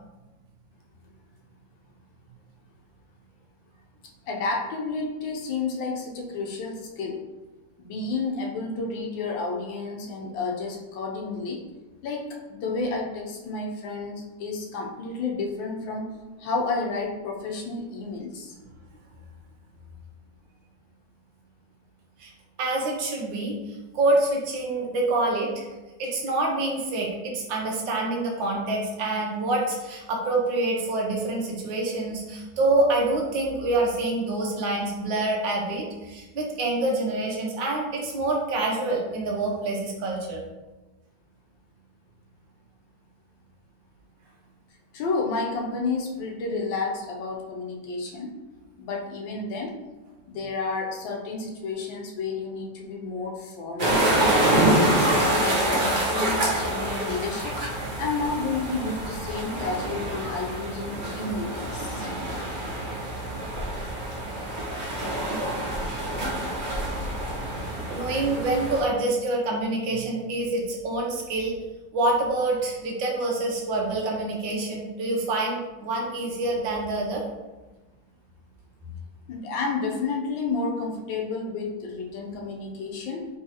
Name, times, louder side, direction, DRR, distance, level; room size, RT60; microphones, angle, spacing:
voice 1, 4.3-7.2 7.8-11.6 12.0-16.1 16.4-18.6 44.9-48.3 48.8-49.7 50.3-54.0 54.6-62.1 79.3-83.3, left 3 dB, 80° left, 1 dB, 1.5 m, -31 dB
voice 2, 22.6-25.7 26.0-40.4 67.9-71.5 71.9-77.2, right 2 dB, 75° right, 0 dB, 1.6 m, -26 dB
sound 1, 53.8-68.8, right 1 dB, 40° right, 0.8 m, -26 dB
4.6 x 3.8 x 2.9 m, 1.1 s
omnidirectional pair, 2.1 m